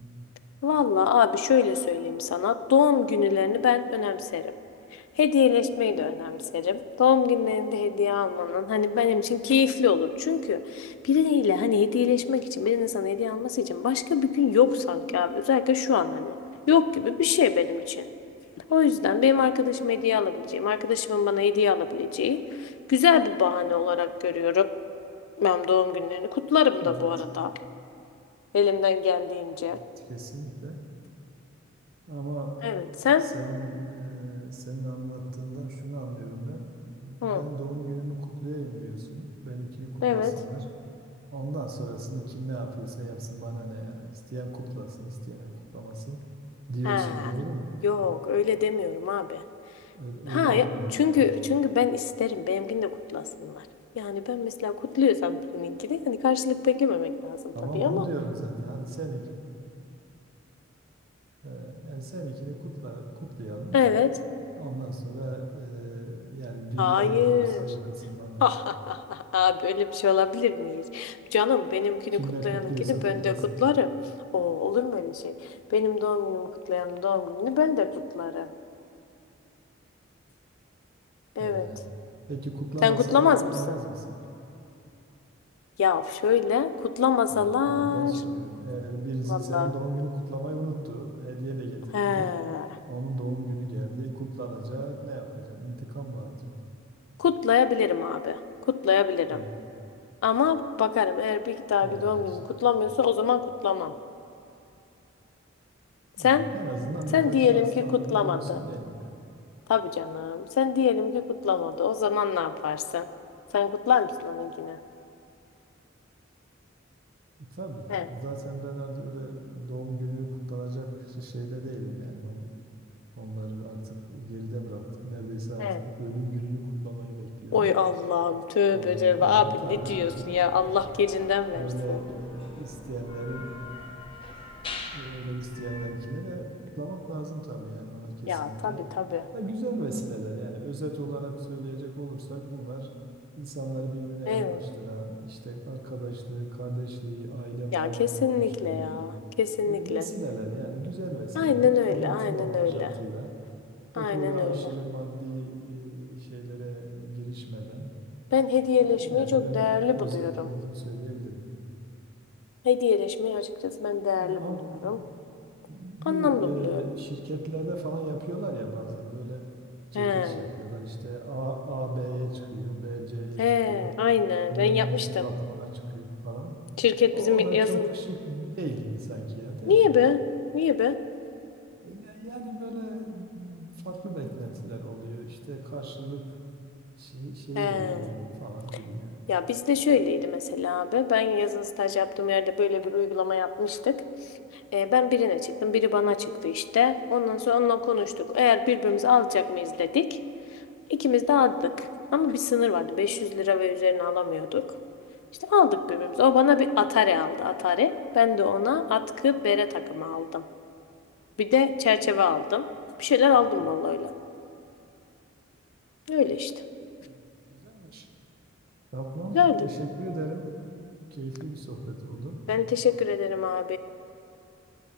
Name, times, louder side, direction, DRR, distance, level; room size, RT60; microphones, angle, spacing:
voice 1, 0.6-4.5 5.2-16.4 16.7-18.1 18.7-24.7 25.4-27.5 28.5-29.8 32.6-33.3 37.2-37.4 40.0-40.3 46.9-47.3 47.8-49.4 50.3-50.7 50.9-53.6 54.0-58.0 63.7-64.1 66.8-67.7 68.4-72.2 72.4-73.9 74.3-78.5 81.4-81.7 82.8-83.8 85.8-88.2 89.3-89.7 91.9-92.7 97.2-98.4 98.7-99.4 100.2-103.9 106.2-106.5 107.1-107.8 108.1-108.6 109.7-113.1 113.5-114.8 117.9-118.1 125.6-125.8 127.5-132.0 138.3-139.3 144.3-144.6 147.7-150.0 151.4-152.9 153.9-154.7 158.3-160.5 162.6-164.6 164.8-165.0 166.1-166.9 169.9-170.4 173.4-175.3 176.8-177.9 179.7-180.2 180.5-181.0 187.6-188.1 189.3-194.0 194.7-200.1 200.9-204.7 205.4-210.4 211.4-212.7 213.0-214.1 216.1-216.5 219.3-219.7 222.5-223.8, left 7 dB, 90° left, 14 dB, 0.3 m, -24 dB
voice 2, 26.8-27.1 29.7-30.8 32.1-32.5 33.2-36.7 37.0-40.6 41.3-46.2 46.7-47.7 49.9-51.2 57.5-59.2 61.4-63.8 64.5-67.8 68.1-68.5 72.1-73.6 81.4-81.9 82.3-84.2 87.3-92.3 92.9-96.5 99.3-99.5 101.8-102.5 106.2-109.2 117.5-122.5 123.2-127.7 128.7-130.9 131.5-133.5 134.9-138.8 139.3-142.9 143.4-149.1 149.7-153.3 153.9-157.9 158.8-161.5 164.2-165.0 165.7-169.4 169.9-173.9 174.5-176.6 177.1-179.9 181.8-186.2 187.0-189.2 217.0-217.2 217.5-218.1 218.9-220.5 221.1-222.4, right 2 dB, 50° right, 4 dB, 0.6 m, -35 dB
sound 1, 129.6-135.9, left 3 dB, 25° left, 0.5 m, -42 dB
9.0 x 6.5 x 4.2 m, 2.7 s
head